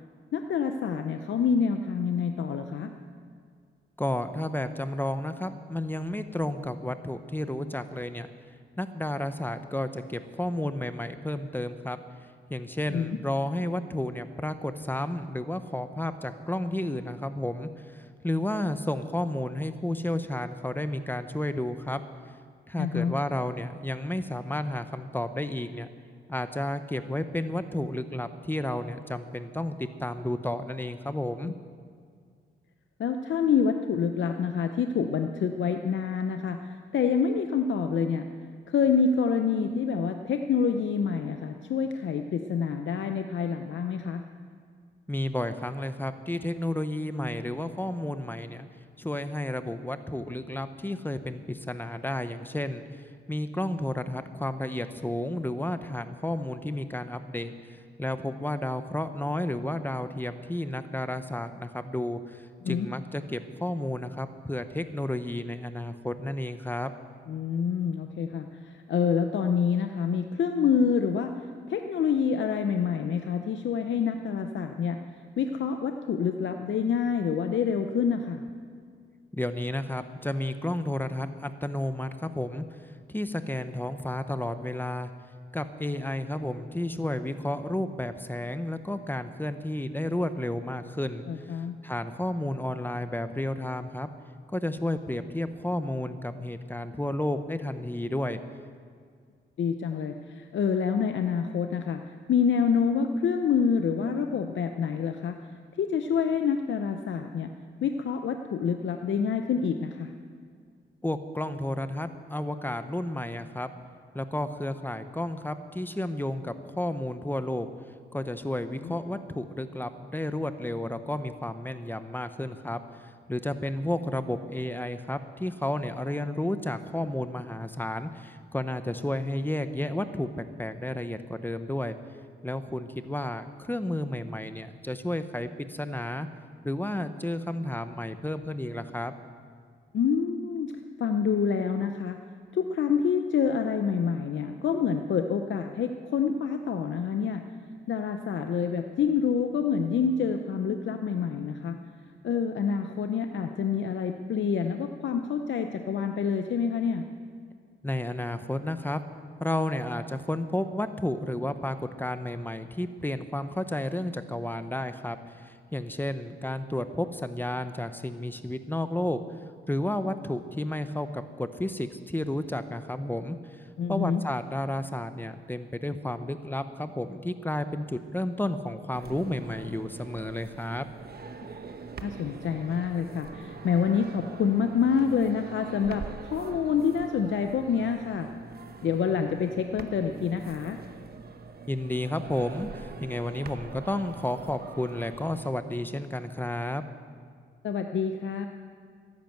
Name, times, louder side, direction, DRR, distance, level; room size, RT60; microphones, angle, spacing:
voice 1, 0.3-2.9 12.9-13.2 22.8-23.2 31.4-31.5 33.0-38.2 38.7-44.2 62.6-62.9 67.3-71.4 71.7-75.0 75.4-78.4 91.3-91.8 99.6-102.0 102.3-105.4 105.8-107.5 107.8-110.1 118.8-118.9 139.9-140.7 141.0-142.2 142.5-147.4 147.9-151.8 152.2-157.1 173.8-174.2 182.0-188.3 188.8-190.8 197.6-198.5, left 6 dB, 75° left, 7 dB, 0.6 m, -27 dB
voice 2, 4.0-8.3 8.8-12.0 12.5-22.0 22.7-25.9 26.3-31.6 45.1-48.7 49.0-52.8 53.3-66.9 79.3-85.1 85.5-91.2 91.8-94.1 94.5-98.4 111.0-113.7 114.1-117.7 118.1-132.0 132.4-136.3 136.6-139.1 157.8-159.0 159.4-169.2 169.7-173.6 173.9-180.9 191.7-196.8, left 1 dB, 10° left, 10 dB, 0.8 m, -32 dB
sound 1, 178.9-195.5, right 5 dB, 55° right, 1.0 m, -43 dB
13.5 x 11.0 x 7.9 m, 2.1 s
cardioid pair, 80°, 19 cm